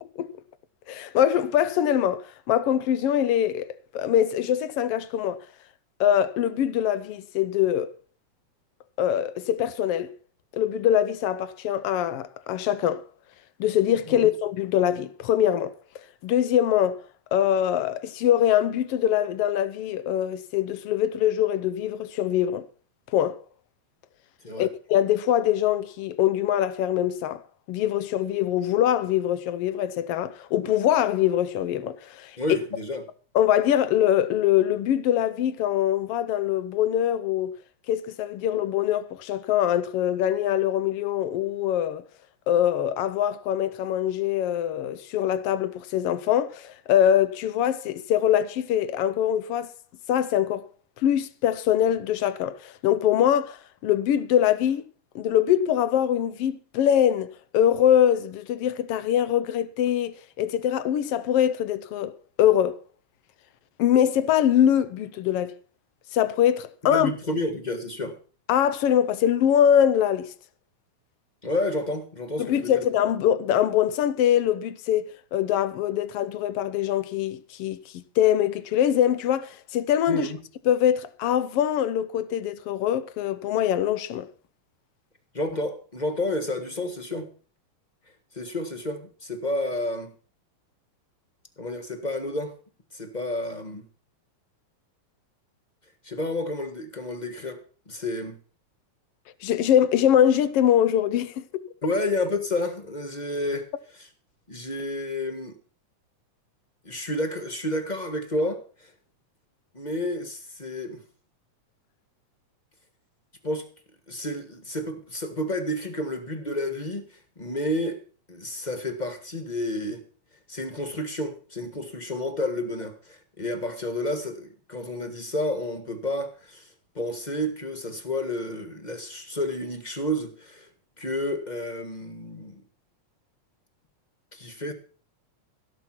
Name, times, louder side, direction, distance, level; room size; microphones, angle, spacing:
voice 1, 0.9-5.4 6.0-7.9 9.0-10.1 10.5-13.0 13.6-15.7 16.2-17.0 17.3-22.7 23.1-23.4 24.6-27.4 27.7-32.4 33.3-37.5 37.9-42.0 42.5-49.7 50.1-50.7 51.0-54.9 55.1-62.8 63.8-65.5 66.1-67.1 68.5-70.3 72.4-80.3 80.7-84.3 99.4-101.6, left 10 dB, 70° left, 1.5 m, -23 dB
voice 2, 32.4-33.0 66.8-68.2 71.4-72.8 80.1-80.4 85.3-87.3 88.3-90.1 91.6-92.5 92.9-93.9 96.0-97.6 97.9-98.4 101.8-103.7 103.9-104.1 104.5-105.6 106.8-108.9 109.7-111.0 113.4-113.7 114.1-118.0 118.3-120.0 120.5-130.7 131.0-132.6 134.3-134.7, left 1 dB, 25° left, 1.0 m, -30 dB
16.5 x 8.2 x 5.9 m
omnidirectional pair, 3.3 m